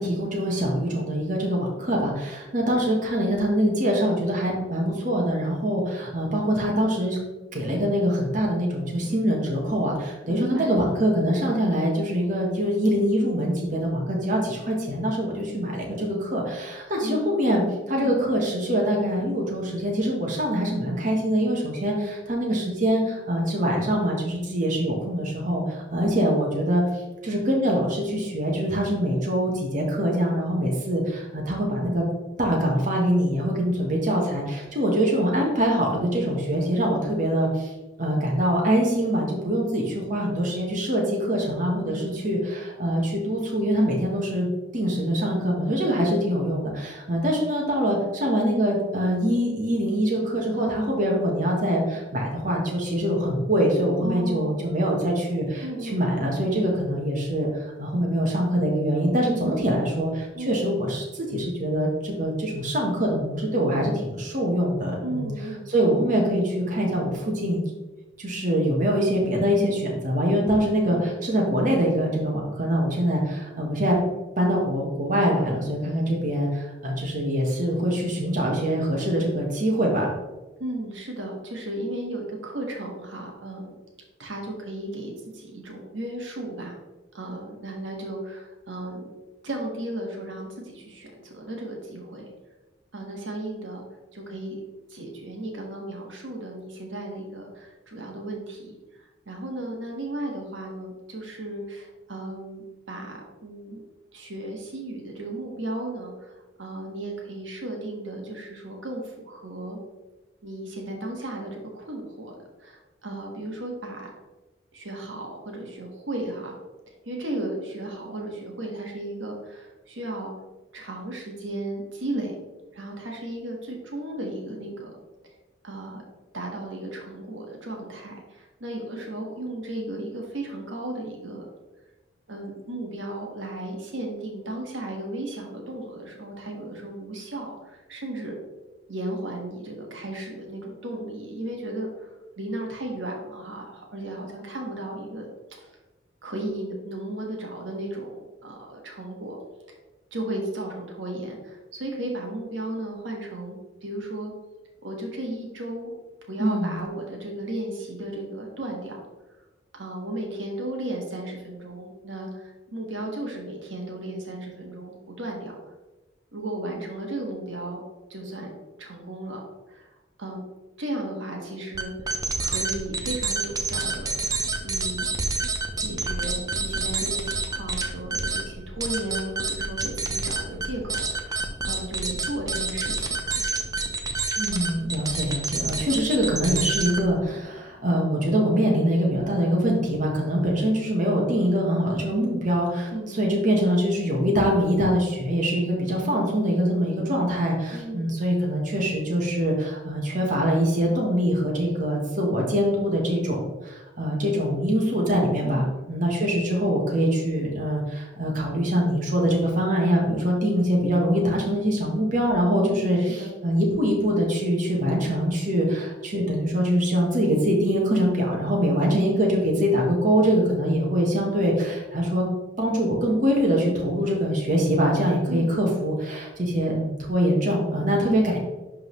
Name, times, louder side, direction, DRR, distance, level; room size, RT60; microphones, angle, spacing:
voice 1, 0.0-7.2 7.5-17.6 17.9-32.0 32.4-37.7 38.0-44.5 44.7-65.3 65.7-67.6 68.2-74.0 74.4-80.1 156.4-156.8 184.4-222.2 222.6-228.4, equal, 45° right, -1 dB, 1.2 m, -24 dB
voice 2, 10.2-10.7 16.9-17.3 17.9-18.2 41.8-42.0 50.5-50.9 54.0-54.6 55.6-56.1 59.4-59.6 60.3-60.5 65.0-65.7 70.9-71.1 80.6-83.7 84.2-86.7 87.1-89.1 89.4-92.2 92.9-93.8 94.1-94.5 94.9-103.8 104.1-109.8 110.4-112.3 112.6-114.1 114.7-116.5 117.0-120.3 120.7-122.4 122.7-124.9 125.6-126.0 126.3-131.5 132.3-138.4 138.9-145.3 145.6-145.7 146.2-149.4 150.1-154.3 154.8-155.9 156.3-159.0 159.7-165.6 166.3-167.8 168.1-168.5 168.8-169.4 169.7-170.4 170.8-171.9 172.4-174.3 174.6-175.1 175.8-181.4 181.7-183.2 192.9-193.1 197.7-198.1 205.4-205.7 212.6-213.3 225.3-225.6 228.0-228.4, right 1 dB, 85° right, 0 dB, 1.5 m, -35 dB
sound 1, 171.7-187.2, right 3 dB, 20° right, 0.6 m, -28 dB
11.0 x 3.8 x 3.1 m, 1.1 s
head